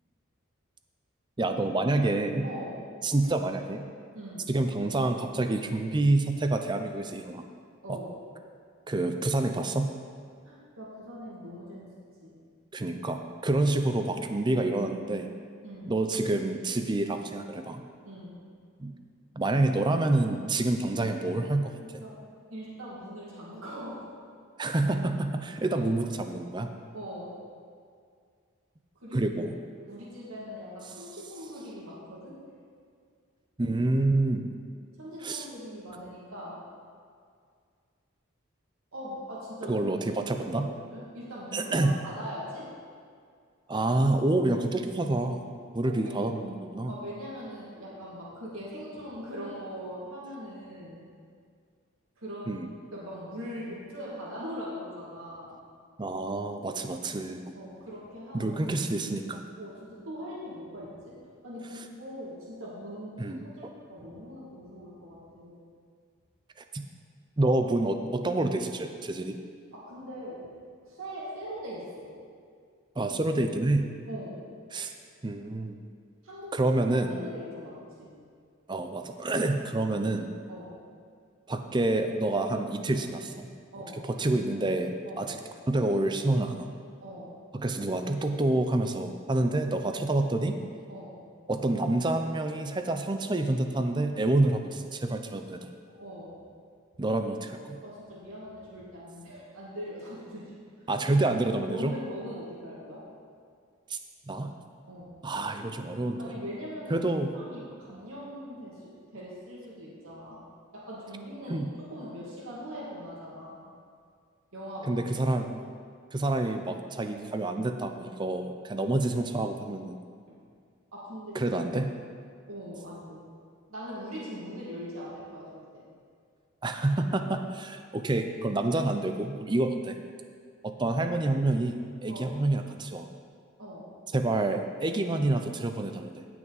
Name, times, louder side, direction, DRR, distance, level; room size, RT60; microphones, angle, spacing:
voice 1, 1.4-2.4 3.0-3.8 4.5-7.4 7.9-8.0 8.9-9.9 12.7-15.3 15.9-17.8 18.8-18.9 19.3-22.0 24.6-26.7 29.1-29.5 33.6-34.5 35.2-35.5 39.7-40.7 41.5-42.0 43.7-45.5 45.7-46.9 52.5-52.7 56.0-57.4 58.3-59.4 63.2-63.7 66.7-66.8 67.4-69.4 73.0-73.8 74.7-74.9 75.2-75.8 76.5-77.2 78.7-80.3 81.5-83.5 84.0-85.4 85.7-86.7 87.5-90.6 91.5-95.7 97.0-97.8 100.9-101.9 103.9-104.0 104.3-104.5 105.2-106.3 106.9-107.3 111.5-111.7 114.8-115.6 116.1-120.0 121.3-122.0 126.6-130.0 130.6-133.1 134.1-136.3, right 2 dB, 20° right, 6 dB, 0.5 m, -28 dB
voice 2, 2.4-2.8 4.1-4.5 7.8-8.1 10.4-11.9 12.2-12.3 15.6-15.9 18.0-18.5 21.8-22.2 22.5-24.1 26.9-27.4 29.0-29.2 29.9-32.4 35.0-36.7 38.9-42.7 45.8-46.2 46.9-51.1 52.2-52.5 52.9-55.6 57.5-58.6 59.6-61.2 61.4-65.6 69.7-70.5 70.8-72.1 74.1-74.4 76.2-76.5 77.1-78.1 80.5-80.8 83.7-84.0 85.1-85.3 87.0-87.4 89.4-89.5 90.9-91.2 95.9-96.4 97.8-100.9 101.7-103.0 104.9-105.1 106.2-107.0 107.3-110.4 110.7-113.7 114.5-115.0 120.3-120.4 120.9-121.4 122.5-123.2 123.7-125.8 132.1-132.4 133.6-133.9 134.9-135.0, equal, 85° right, -6 dB, 2.2 m, -41 dB
16.0 x 6.1 x 4.1 m, 2.1 s
head